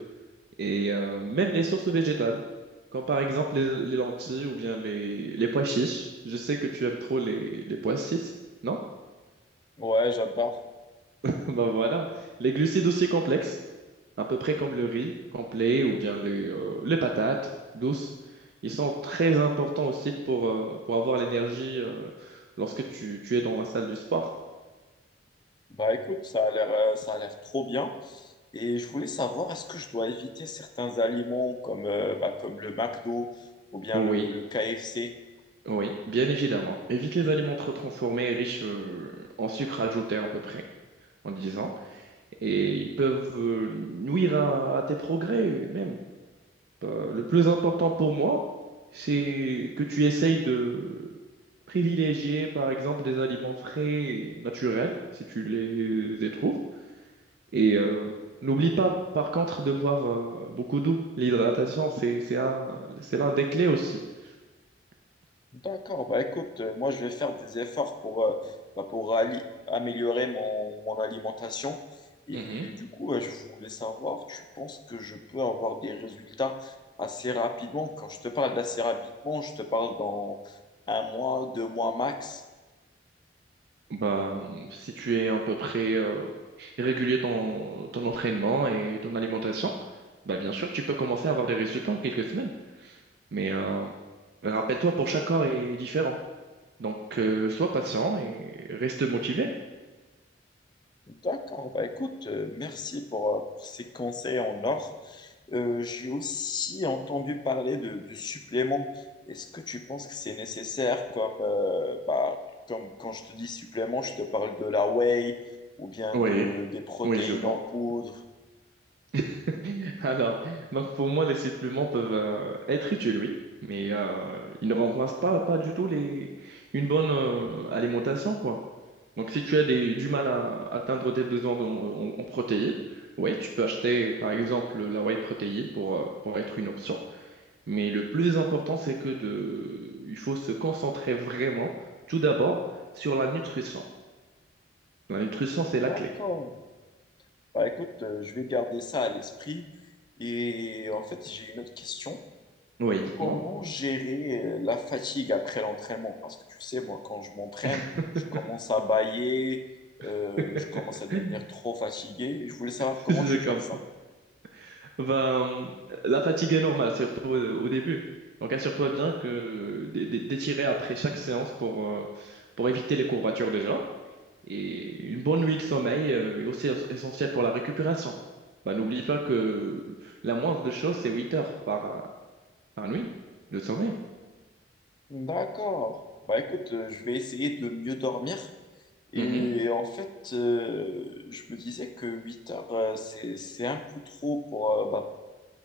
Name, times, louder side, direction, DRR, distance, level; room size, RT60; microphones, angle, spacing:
voice 1, 0.6-2.4 2.9-8.3 8.6-8.8 11.2-13.6 14.2-17.4 17.7-18.1 18.6-24.3 33.9-34.3 35.6-39.1 39.4-40.6 41.2-42.1 42.4-46.0 46.8-48.4 48.9-51.0 51.7-56.6 57.5-58.1 58.4-64.3 72.3-72.7 83.9-86.3 86.6-89.7 90.3-92.5 92.8-93.0 93.3-93.9 94.4-96.2 96.8-99.5 116.1-116.5 117.0-117.5 119.1-123.3 123.7-128.6 129.2-137.3 137.7-142.6 142.9-143.8 145.1-146.1 152.8-153.4 157.6-158.0 160.0-160.1 161.1-161.4 162.8-163.6 164.5-168.0 168.4-173.8 174.5-178.1 178.7-182.0 182.8-183.1 183.5-183.9 189.2-189.5, right 3 dB, 60° right, 3 dB, 0.4 m, -28 dB
voice 2, 9.8-10.6 25.8-33.3 33.7-35.1 65.5-71.8 72.3-80.6 80.9-82.4 101.1-112.4 112.7-115.4 115.8-118.2 145.7-146.5 147.5-149.7 150.2-152.2 153.2-157.8 158.3-159.6 160.0-163.8 185.1-186.0 186.3-188.5 189.1-195.1, left 2 dB, 25° left, 7 dB, 0.4 m, -31 dB
9.4 x 3.5 x 4.3 m, 1.3 s
head